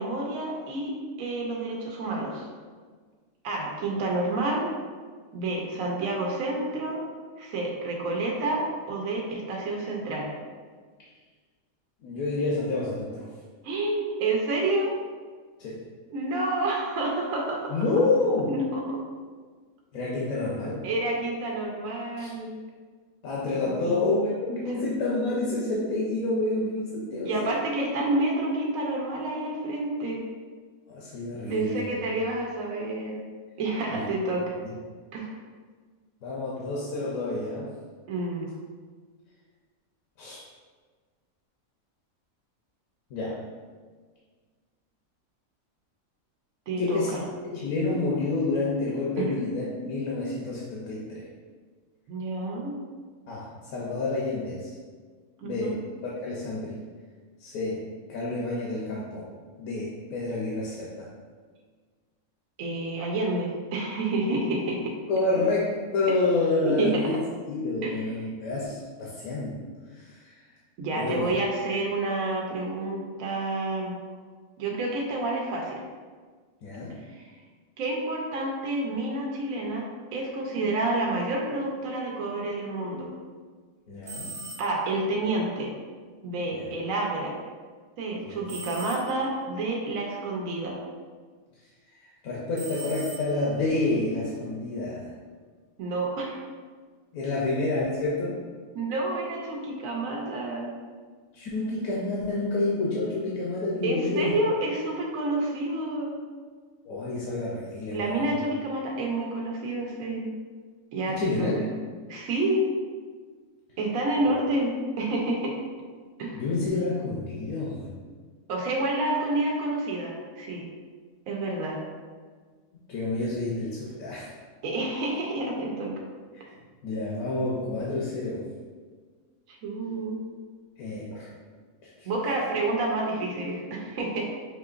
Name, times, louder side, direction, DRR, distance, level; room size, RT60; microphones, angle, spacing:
voice 1, 0.0-2.5 3.4-4.7 5.3-7.0 7.4-10.3 13.6-15.0 16.1-17.7 18.5-19.0 20.8-22.5 23.6-24.3 27.2-30.2 31.5-33.2 33.6-34.4 35.1-35.3 38.1-38.5 46.7-47.2 49.2-49.3 52.1-52.7 55.4-55.8 62.6-64.9 66.6-67.0 67.8-68.0 70.8-73.9 74.6-75.8 77.0-77.3 77.8-83.1 84.6-85.7 86.2-87.4 88.0-90.8 95.8-96.4 98.7-100.7 103.8-106.1 107.9-110.3 110.9-111.7 112.1-112.6 113.8-115.6 116.2-116.4 118.5-120.7 121.3-121.8 124.6-125.9 129.5-130.2 132.0-134.4, right 2 dB, 75° right, -1 dB, 1.1 m, -29 dB
voice 2, 12.0-13.3 15.6-15.8 17.7-18.5 19.9-20.8 22.2-22.3 23.2-27.6 30.9-32.0 33.9-34.0 34.6-34.7 36.2-37.7 40.2-40.4 43.1-43.4 46.8-47.2 47.5-51.2 53.3-54.7 55.4-56.8 57.4-59.3 59.6-61.1 65.1-67.2 67.5-69.6 69.9-70.3 70.9-71.3 76.6-77.0 83.9-84.4 86.5-86.7 88.2-88.5 92.0-95.1 97.1-98.4 101.3-104.4 106.9-108.2 111.1-111.6 114.2-114.4 116.3-117.9 122.9-124.3 126.4-126.5 126.8-128.4 130.8-131.3 131.8-132.1, left 2 dB, 80° left, -5 dB, 1.1 m, -29 dB
Ring Bell, 84.0-85.0 88.5-89.5 92.5-93.7, right 2 dB, 35° right, 0.5 m, -41 dB
6.1 x 2.8 x 2.4 m, 1.5 s
omnidirectional pair, 1.4 m